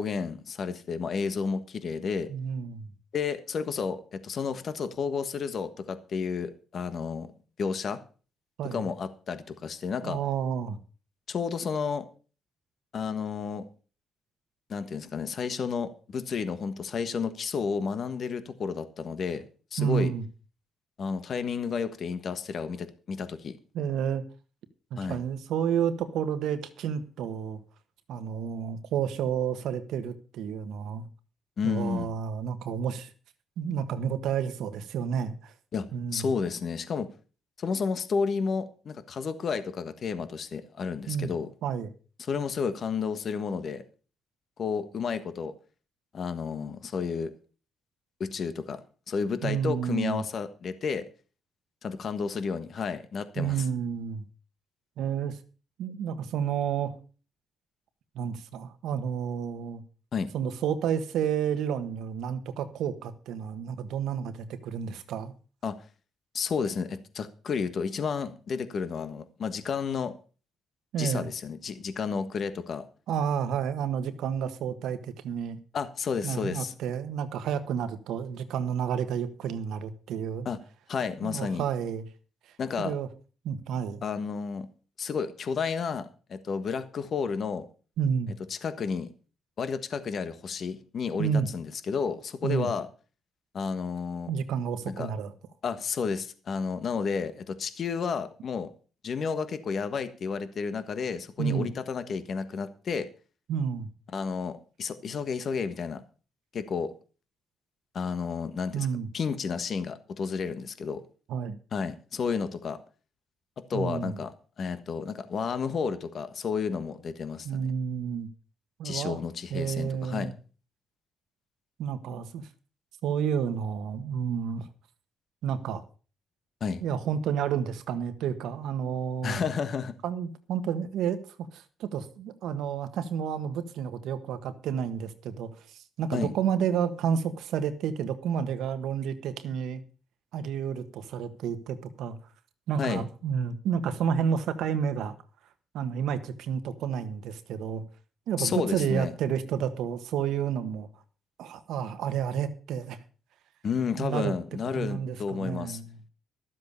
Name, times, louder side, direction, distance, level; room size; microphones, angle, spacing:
voice 1, 0.0-2.3 3.1-7.3 7.6-8.0 8.7-10.2 11.3-12.0 12.9-13.7 14.7-19.4 19.7-20.1 21.0-23.6 25.0-25.2 31.6-32.1 35.7-37.1 37.6-41.5 42.2-43.8 44.6-45.5 46.1-47.3 48.2-48.8 49.1-51.1 51.8-53.6 60.1-60.3 65.6-65.8 66.3-70.1 71.0-72.8 75.7-76.7 80.4-80.6 80.9-81.7 82.6-82.9 84.0-84.7 85.0-87.7 88.5-89.1 89.6-92.9 93.5-94.3 94.8-95.1 95.6-98.7 99.0-103.1 104.1-106.0 106.5-106.9 107.9-108.9 109.1-111.0 111.7-112.8 113.7-114.3 114.6-117.6 118.8-120.3 126.6-126.8 129.2-129.9 136.1-136.3 142.8-143.0 148.4-149.1 153.6-155.8, left 5 dB, 55° left, 1.4 m, -31 dB
voice 2, 2.3-2.9 8.6-8.9 10.0-10.8 19.8-20.2 23.7-24.2 24.9-27.6 28.1-31.1 31.6-33.1 33.6-35.5 35.9-36.3 41.1-41.3 41.6-41.9 49.4-50.2 53.3-54.2 55.0-55.4 55.8-56.9 58.1-59.8 60.3-65.3 70.9-71.3 73.1-75.6 76.2-80.5 81.2-82.0 82.8-83.1 83.4-84.0 88.0-88.3 91.2-91.5 92.4-92.7 94.3-95.3 101.4-101.7 103.5-103.9 108.7-109.1 111.3-111.6 113.7-114.2 117.4-118.3 118.8-119.2 119.5-120.3 121.8-122.5 123.0-124.7 125.4-125.8 126.8-129.4 130.0-139.8 140.3-142.2 142.7-145.2 145.7-147.8 148.3-150.9 151.4-153.0 154.0-154.3 154.7-155.9, right 8 dB, 80° right, 1.4 m, -30 dB
12.5 x 7.8 x 6.7 m
cardioid pair, 90°, 0 cm